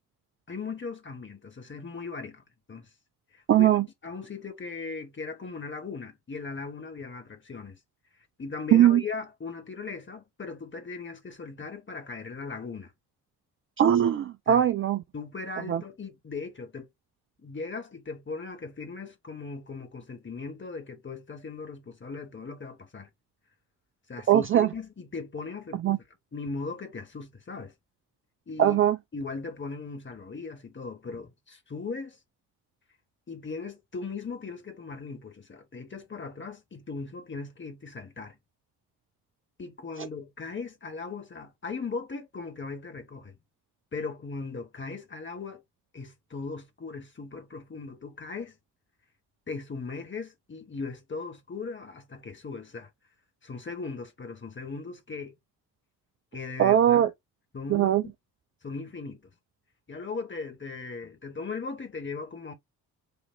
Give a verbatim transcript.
Hay muchos ambientes, o sea, es muy variable. Entonces, Ujú, fuimos a un sitio que, que era como una laguna y en la laguna habían atracciones. Y también ujú. había una tirolesa, pero tú te tenías que soltar para caer en la laguna. ¡Ah! O sea, Ay, no. súper Ajá. alto y de hecho te llegas y te ponen a que firmes como, como consentimiento de que tú estás siendo responsable de todo lo que va a pasar. O sea, O si sea, llegas y te ponen a firmar, o ajá, sea, ni modo que te asustes, ¿sabes? Y ajá. igual te ponen un salvavidas y todo, pero subes y tienes, tú mismo tienes que tomar el impulso, o sea, te echas para atrás y tú mismo tienes que irte y saltar. Y cuando caes al agua, o sea, hay un bote como que va y te recoge, pero cuando caes al agua es todo oscuro, es súper profundo. Tú caes, te sumerges y, y ves todo oscuro hasta que subes, o sea, son segundos, pero son segundos que, que de Ah, verdad son, ajá. son infinitos. Ya luego te, te, te toma el bote y te lleva como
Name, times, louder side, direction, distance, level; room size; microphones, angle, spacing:
voice 1, 0.5-2.4 2.7-2.9 3.3-3.8 4.0-7.8 8.4-12.9 14.5-14.6 15.1-16.9 17.4-23.1 24.1-25.8 26.3-27.7 28.5-28.8 29.1-32.2 33.3-38.4 39.6-43.4 43.9-45.6 45.9-48.5 49.5-52.9 53.4-55.4 56.3-57.1 57.5-58.1 58.6-59.2 59.9-62.5, left 4 dB, 25° left, 1.5 m, -38 dB
voice 2, 3.5-3.8 8.7-9.0 13.8-15.0 15.7-15.8 24.3-24.7 25.8-26.0 28.6-29.0 56.6-57.1 57.7-58.0, right 11 dB, 30° right, 0.4 m, -20 dB
6.9 x 2.6 x 2.7 m
figure-of-eight pair, 40°, 48 cm